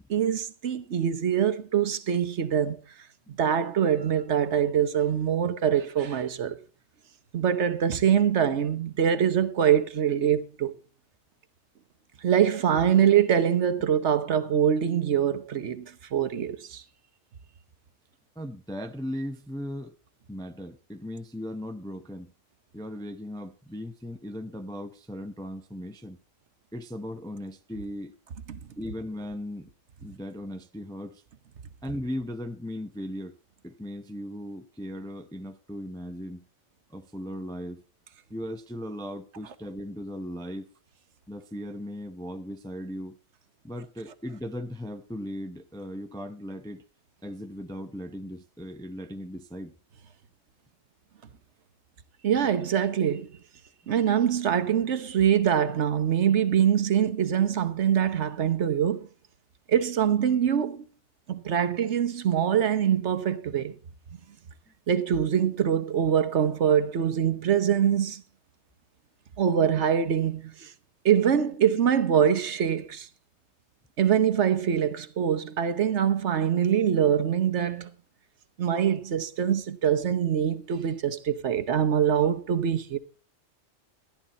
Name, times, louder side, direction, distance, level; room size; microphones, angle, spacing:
voice 1, 0.1-2.8 3.4-6.6 7.3-10.7 12.2-16.8 28.5-28.6 52.2-53.3 53.9-59.1 59.7-60.8 61.3-63.7 64.9-68.2 69.4-70.7 71.0-73.1 74.0-77.9 78.6-83.0, right 9 dB, 60° right, 1.2 m, -24 dB
voice 2, 18.4-19.9 20.3-22.3 22.7-26.2 26.7-28.1 28.8-29.7 30.0-31.2 31.8-33.4 33.6-36.4 36.9-37.8 38.3-40.7 41.3-43.2 43.6-46.8 47.2-49.7, equal, 5° left, 0.5 m, -37 dB
13.5 x 10.5 x 4.1 m
omnidirectional pair, 1.3 m